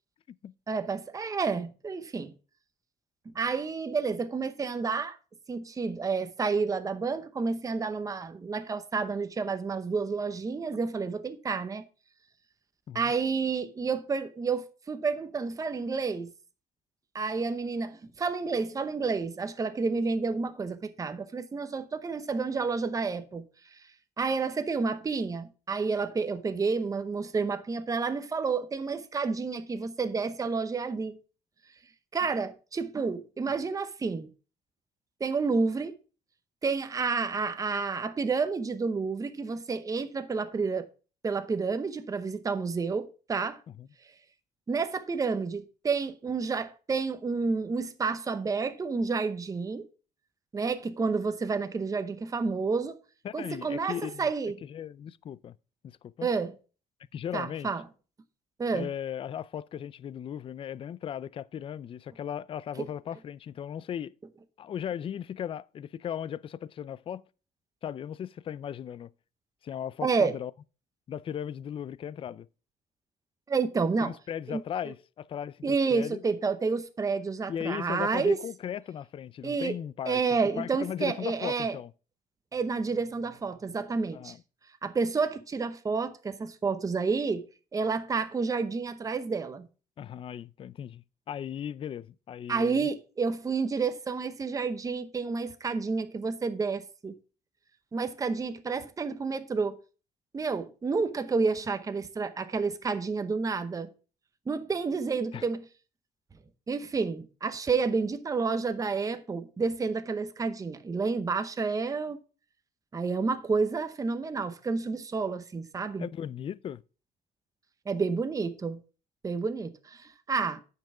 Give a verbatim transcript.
É, parece- é, enfim. Aí, beleza, eu comecei a andar, sentido, é, saí lá da banca, comecei a andar numa, na calçada onde tinha mais umas duas lojinhas, eu falei, vou tentar, né? Uhum. Aí, e eu, per- e eu fui perguntando, fala inglês? Aí a menina, fala inglês, fala inglês. Acho que ela queria me vender alguma coisa, coitada. Eu falei assim, não, eu só tô querendo saber onde é a loja da Apple. Aí ela, você tem um mapinha? Aí ela, pe- eu peguei, ma- mostrei o mapinha para ela, ela me falou, tem uma escadinha aqui, você desce, a loja é ali. Cara, tipo, imagina assim, tem o Louvre, tem a, a, a, a pirâmide do Louvre, que você entra pela, pirâ- pela pirâmide para visitar o museu, tá? Uhum. Nessa pirâmide tem um, ja- tem um, um espaço aberto, um jardim, né? Que quando você vai naquele jardim que é famoso, quando você Peraí, é começa a que, é que, sair, ge- desculpa, desculpa. ah, É que tá, geralmente fala, ah, é, a, a foto que a gente vê do Louvre, né, é da entrada, que é a pirâmide, só que ela, ela tá voltada que- para frente, então eu não sei. O jardim ele fica, na- ele fica onde a pessoa tá tirando a foto, sabe? Eu não sei se você tá imaginando se é uma foto é, padrão da pirâmide do Louvre, que é a entrada. é, então, Tem não. os prédios atrás, atrás tem os Isso, prédios, tem, então, tem os prédios e aí só dá para ver atrás, concreto na frente, não e tem parque. O é, parque então tá na esque- direção da foto, é, é, então. é na direção da foto, exatamente. Ah, A pessoa que tira a foto, que essas fotos aí, ela tá com o jardim atrás dela. aham, aí, então entendi. Aí, beleza. Aí, Aí eu fui em direção a esse jardim, tem uma escadinha que você desce, uma escadinha que parece que tá indo pro metrô. Meu, nunca que eu ia achar aquela, estra- aquela escadinha do nada. Não tem dizendo que tem. uma- Enfim, achei a bendita loja da Apple descendo aquela escadinha. E lá embaixo é. Aí é uma coisa fenomenal, ficando subsolo, assim, é sabe? bonito? É bem bonito, bem bonito. Ah.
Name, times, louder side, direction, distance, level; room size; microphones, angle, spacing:
voice 1, 0.7-2.3 3.3-5.2 5.5-11.8 12.9-16.3 17.1-23.4 23.7-23.8 24.2-31.2 32.1-34.3 35.2-36.0 36.6-40.9 41.2-43.6 44.7-49.9 50.5-53.0 53.3-54.6 56.2-56.5 57.3-57.8 58.6-58.9 62.8-62.9 70.0-70.4 73.5-74.1 74.5-74.6 75.6-78.4 79.4-79.7 80.1-81.7 82.5-84.3 84.8-87.4 87.7-89.7 92.5-97.1 97.9-99.8 100.3-103.9 104.5-105.6 106.7-112.2 112.9-116.1 117.9-118.8 119.2-120.6, right 4 dB, 25° right, 0.8 m, -30 dB
voice 2, 53.2-54.3 54.6-55.6 55.8-56.3 57.1-57.7 58.7-64.1 64.6-67.2 67.8-69.1 69.6-70.5 71.1-72.5 74.0-76.2 77.5-80.2 80.6-81.9 84.1-84.4 90.0-92.9 105.3-105.4 116.0-116.8, left 9 dB, 40° left, 0.3 m, -37 dB
9.0 x 5.5 x 4.7 m
cardioid pair, 110°, 15 cm